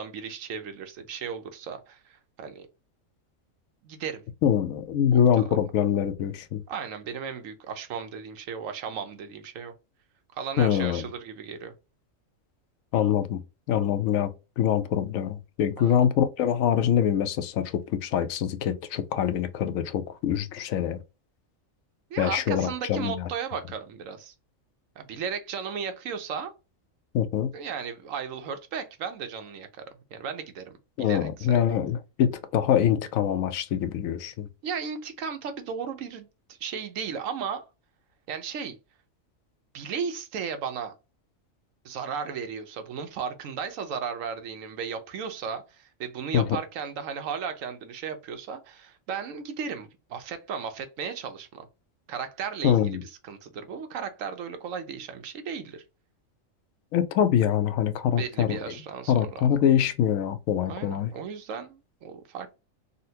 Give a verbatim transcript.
bir iş çevrilirse, bir şey olursa hani giderim Hı, güven noktada. problemleri diyorsun. Aynen benim en büyük aşmam dediğim şey o, aşamam dediğim şey o. Kalan her şey Hı, aşılır gibi geliyor. anladım. Anladım ya, güven problemi. Ya, güven Aynen. problemi haricinde bir mesela sana çok büyük saygısızlık etti. Çok kalbini kırdı. Çok üzdü seni. Ya Ya şey olarak arkasındaki canını mottoya yaktı. bakarım biraz. Ya bilerek canımı yakıyorsa Hı hı. yani I will hurt back. Ben de canını yakarım. Yani ben de giderim Hı, bilerekse. yani bir tık daha intikam amaçlı gibi diyorsun. Ya intikam tabii doğru bir şey değil ama yani şey bile isteye bana zarar veriyorsa, bunun farkındaysa zarar verdiğinin ve yapıyorsa ve bunu Hı hı. yaparken de hani hala kendini şey yapıyorsa ben giderim. Affetmem, affetmeye çalışmam. Karakterle Hı. ilgili bir sıkıntıdır bu. Bu karakter de öyle kolay değişen bir şey değildir. E tabii yani hani Belli karakter bir yaştan sonra. karakter değişmiyor ya kolay Aynen. kolay. O yüzden o fark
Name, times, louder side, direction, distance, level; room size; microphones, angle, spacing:
voice 1, 0.0-2.7 3.8-4.2 5.1-5.6 6.7-9.7 10.3-11.7 15.8-16.1 22.1-24.3 25.0-26.5 27.5-29.8 30.1-31.6 34.6-37.7 38.3-38.8 39.7-40.9 41.8-51.7 52.1-55.8 58.2-59.4 60.7-62.6, right 6 dB, 80° right, 1.0 m, -35 dB
voice 2, 4.4-6.6 10.6-11.0 12.9-13.4 13.7-21.0 22.2-23.2 27.1-27.5 31.0-34.5 46.3-46.5 52.6-53.0 56.9-58.6 59.1-61.1, left 9 dB, 90° left, 1.0 m, -24 dB
3.9 x 2.1 x 2.7 m
omnidirectional pair, 1.4 m